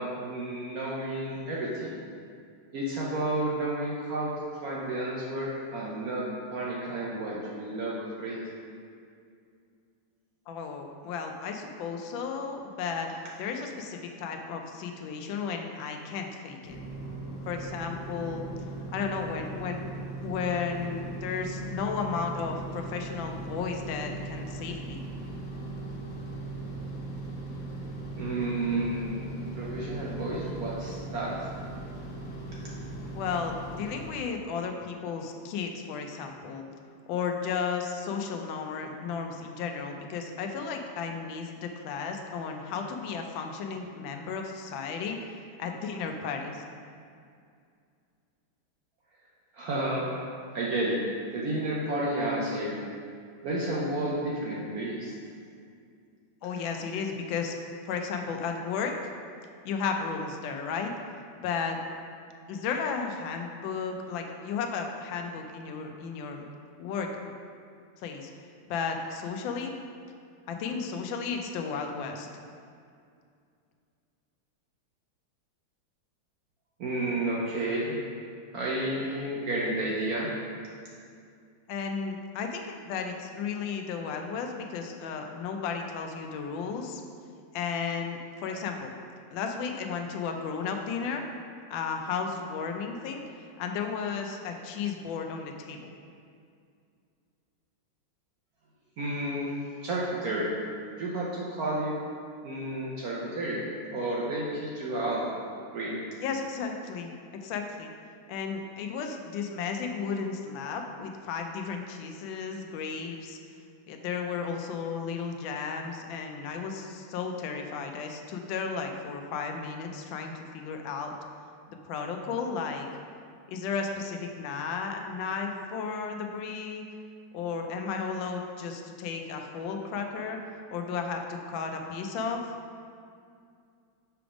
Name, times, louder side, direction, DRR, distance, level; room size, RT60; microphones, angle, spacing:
voice 1, 0.0-2.0 2.7-4.3 4.6-8.4 28.1-29.1 29.6-31.5 49.5-50.1 50.5-51.0 51.3-52.8 53.4-55.1 76.8-78.0 78.5-80.3 99.0-99.5 99.8-100.5 101.0-101.9 102.4-103.6 103.9-105.2 105.7-106.0, right 1 dB, 65° right, -5 dB, 1.0 m, -31 dB
voice 2, 10.5-13.1 13.4-16.8 17.4-18.4 18.9-19.8 20.2-25.0 33.1-36.6 37.1-46.6 56.4-57.5 57.8-59.1 59.6-60.9 61.4-61.8 62.5-66.5 66.8-67.1 68.0-68.3 68.6-69.7 70.5-72.3 81.7-87.0 87.5-88.9 89.3-91.2 91.7-95.9 106.2-107.1 107.4-107.9 108.3-113.4 113.9-121.2 121.7-122.9 123.5-126.8 127.3-130.4 130.7-132.4, left 5 dB, 80° left, 4 dB, 1.3 m, -34 dB
sound 1, 16.6-34.1, right 2 dB, 55° left, 1.1 m, -39 dB
5.9 x 3.4 x 4.9 m, 2.3 s
omnidirectional pair, 2.1 m